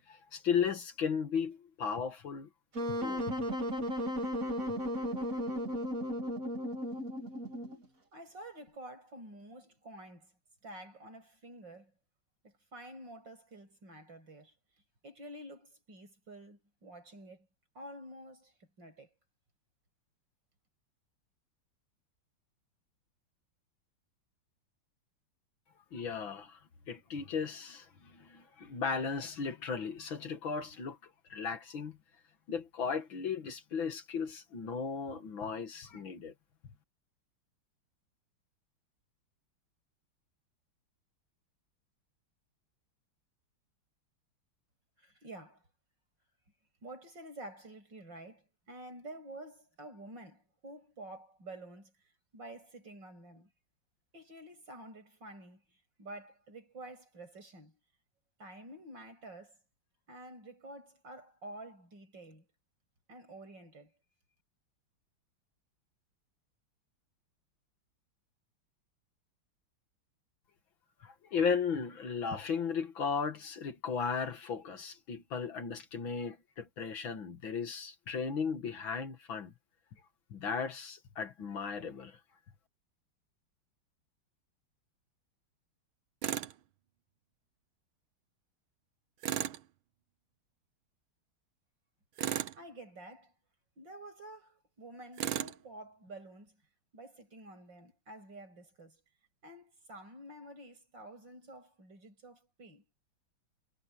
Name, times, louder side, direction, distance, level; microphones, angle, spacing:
voice 1, 0.1-2.5 2.9-3.3 25.9-26.6 26.9-32.0 32.5-36.3 71.0-79.5 80.3-82.2, left 6 dB, 70° left, 2.6 m, -36 dB
Wind instrument woodwind instrument, 2.7-7.8, equal, 40° right, 3.4 m, -35 dB
voice 2, 8.1-10.3 10.6-11.9 12.4-14.5 15.0-17.5 17.8-19.1 45.0-45.6 46.8-51.9 52.3-53.5 54.1-55.6 56.0-57.8 58.4-59.5 60.1-62.5 63.1-63.9 92.6-93.3 93.8-96.6 96.9-99.0 99.4-102.8, right 1 dB, 60° right, 8.9 m, -49 dB
Tools, 86.2-86.5 89.2-89.6 92.2-92.6 95.2-95.6, right 11 dB, 85° right, 1.8 m, -34 dB
omnidirectional pair, 2.2 m